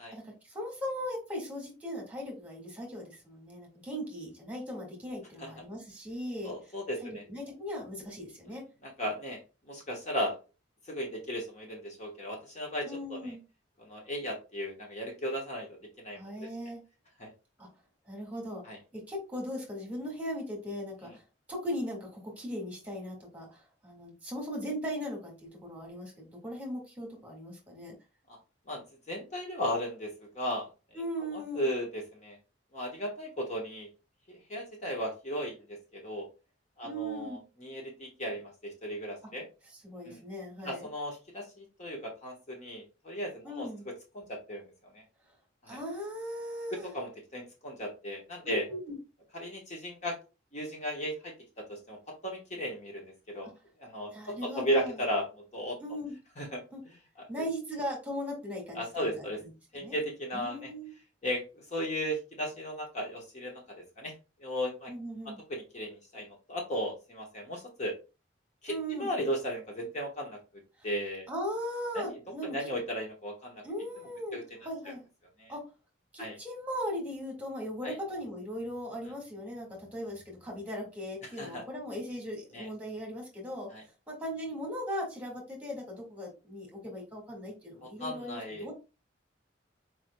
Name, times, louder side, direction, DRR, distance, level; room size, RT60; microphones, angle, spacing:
voice 1, 0.0-6.5 7.0-8.6 12.9-13.4 16.1-16.8 17.6-17.7 18.1-18.6 18.9-21.2 21.5-25.3 25.6-27.9 30.9-31.7 36.8-37.4 39.8-40.9 43.4-43.8 45.7-46.9 48.4-49.0 54.1-54.9 55.8-56.1 56.7-56.8 57.3-59.5 59.8-60.0 60.3-60.9 64.9-65.4 68.7-69.1 71.3-72.7 73.6-74.4 74.6-75.0 75.5-75.6 76.1-83.7 84.1-88.7, equal, 10° right, -1 dB, 1.9 m, -38 dB
voice 2, 6.4-7.2 8.4-8.5 8.8-10.4 10.8-13.3 13.8-16.5 17.2-17.3 18.6-18.8 21.0-21.1 28.3-28.4 28.7-30.7 30.9-31.0 31.3-32.4 32.7-33.9 34.3-36.3 36.8-39.5 40.0-40.2 40.6-44.6 44.9-45.0 45.6-45.8 46.7-48.7 49.3-50.2 50.5-53.5 53.8-55.8 56.4-56.6 57.2-57.5 58.7-59.4 59.7-60.7 61.2-64.1 64.4-64.9 65.2-68.0 68.6-70.4 70.8-71.3 71.9-73.6 74.3-74.4 74.8-74.9 75.4-75.5 76.2-76.4 77.8-78.0 81.2-81.6 82.5-82.7 83.7-83.8 87.8-88.7, equal, 40° left, 0 dB, 1.1 m, -36 dB
4.7 x 4.7 x 2.2 m, 0.30 s
head